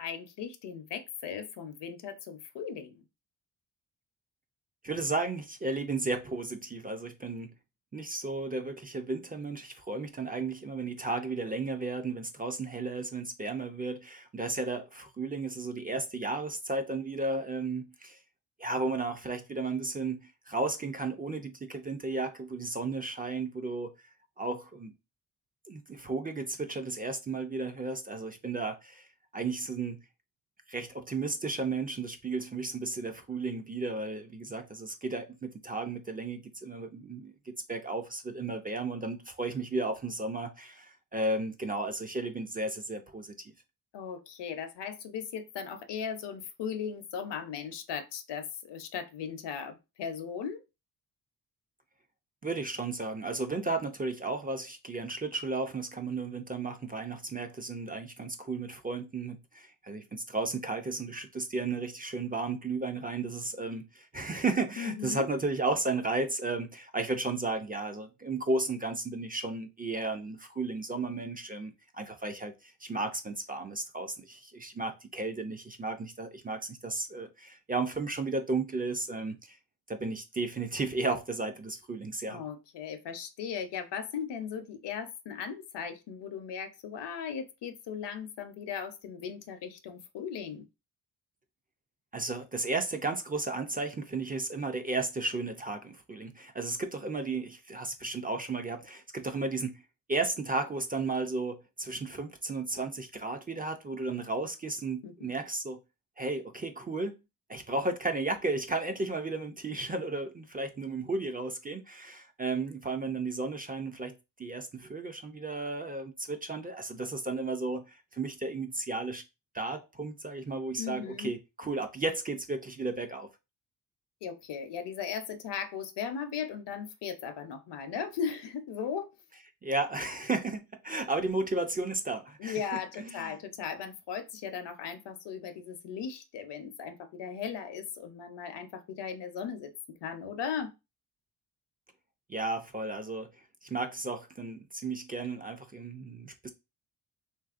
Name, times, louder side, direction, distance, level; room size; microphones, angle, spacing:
voice 1, 0.0-3.0 43.9-50.6 64.8-65.3 82.3-90.6 105.0-105.3 120.8-121.3 124.2-129.1 132.4-139.7 140.0-140.7, left 7 dB, 75° left, 0.7 m, -37 dB
voice 2, 4.8-7.5 7.9-18.2 18.6-20.2 20.5-23.9 24.4-24.9 25.7-29.1 29.3-30.0 30.7-43.5 52.4-79.6 79.9-82.4 92.1-99.8 100.1-105.8 106.2-107.2 107.5-119.2 119.5-123.3 129.6-132.6 133.0-133.3 142.3-143.3 143.7-146.5, right 3 dB, 25° right, 0.3 m, -34 dB
3.2 x 2.6 x 2.4 m
cardioid pair, 95°, 42 cm